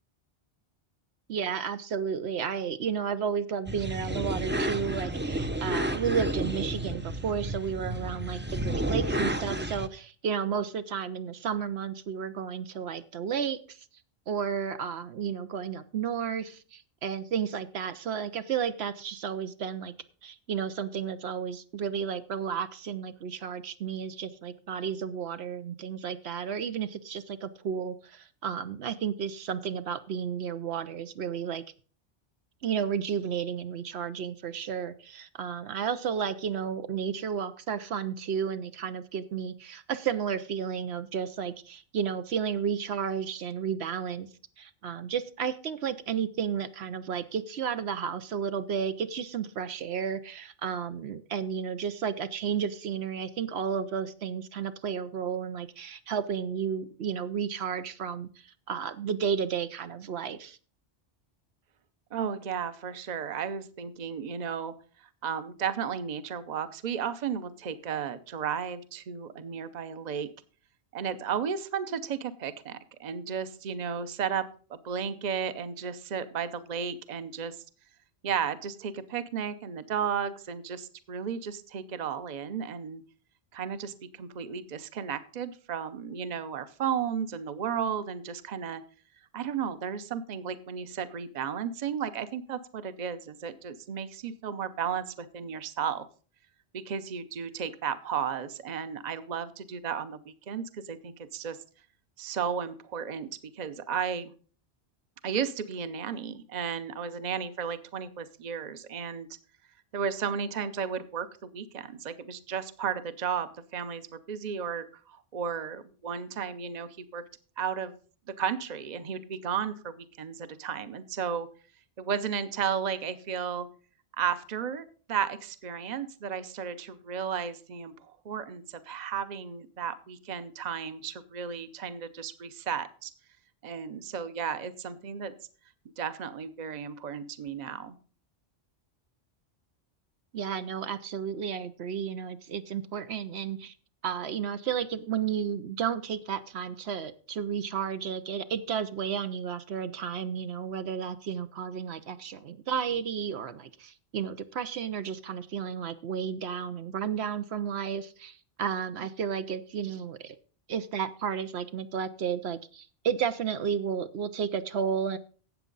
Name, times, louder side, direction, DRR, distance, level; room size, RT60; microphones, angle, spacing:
voice 1, 1.3-13.8 14.3-19.9 20.2-31.6 32.6-44.3 44.6-58.3 58.7-60.6 140.3-143.7 144.0-160.4 160.7-165.2, right 7 dB, 80° right, 11 dB, 1.0 m, -32 dB
sound 1, 3.7-9.9, right 1 dB, 15° right, 0.4 m, -31 dB
voice 2, 62.1-64.7 65.2-70.3 70.9-77.6 78.2-83.0 83.5-88.8 89.3-96.1 96.7-101.6 102.2-104.3 105.2-109.3 109.9-117.2 117.6-117.9 118.3-121.5 122.0-123.7 124.2-133.1 133.6-135.3 136.0-137.9, right 7 dB, 45° right, 12 dB, 0.8 m, -34 dB
13.0 x 8.3 x 3.9 m, 0.39 s
omnidirectional pair, 1.1 m